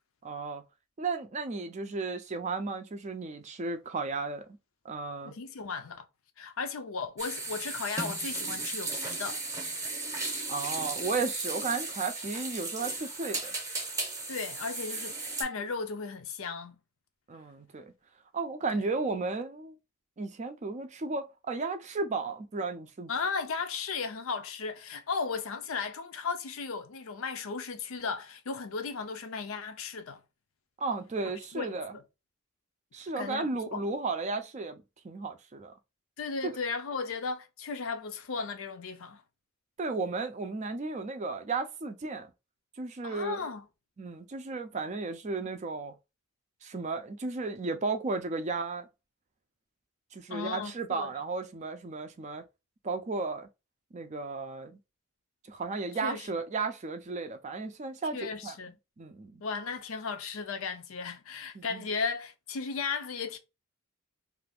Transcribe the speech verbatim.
哦，那那你就是喜欢吗？就是你吃烤鸭的，呃，我挺喜欢的，而且我我我吃烤鸭，我最喜欢吃有皮的。哦，我也是，我感觉烤鸭皮有时候还脆脆的。对，而且就是拌着肉就会很香。嗯，对。哦，我感觉我们以前比如说吃过哦鸭翅膀，不知道你吃不吃？啊，鸭翅也很好吃哦。我想起来，中超其实有那种卖熟食区的，有很多地方都是卖鸭翅的。哦，对，我吃过是的，一次，是的，我感觉感觉卤不错。卤好的鸭翅也挺好吃的。这个对对对，然后我觉得确实还不错呢，这种地方。对，我们我们南京有那个鸭四件，就是哦，嗯，就是反正也是那种什么，就是也包括这个鸭，就是鸭哦，翅膀，是，然后什么什么什么，包括那个就好像也鸭确实舌鸭舌之类的，反正也下下酒菜。确实，嗯嗯，哇，那挺好吃的感觉，感嗯觉其实鸭子也挺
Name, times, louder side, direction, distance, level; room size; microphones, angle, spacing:
voice 1, 0.2-0.6 1.0-4.5 4.8-5.3 10.5-13.5 17.3-17.9 18.3-19.8 20.2-23.1 30.8-32.0 32.9-35.7 36.4-36.5 39.8-42.3 42.8-43.4 44.0-45.9 46.6-48.9 50.1-52.4 52.8-53.5 53.9-54.8 55.5-58.5 59.0-59.4 61.5-61.9, right 3 dB, 30° right, 0.4 m, -34 dB
voice 2, 5.2-6.1 6.4-9.4 14.3-16.8 23.1-30.2 31.5-31.7 31.9-32.0 33.2-33.8 36.2-39.2 43.0-43.7 50.3-51.1 56.0-56.3 58.1-58.7 59.4-63.4, left 5 dB, 70° left, 0.5 m, -35 dB
sound 1, 7.2-15.4, right 3 dB, 15° right, 0.8 m, -35 dB
2.5 x 2.4 x 3.4 m
head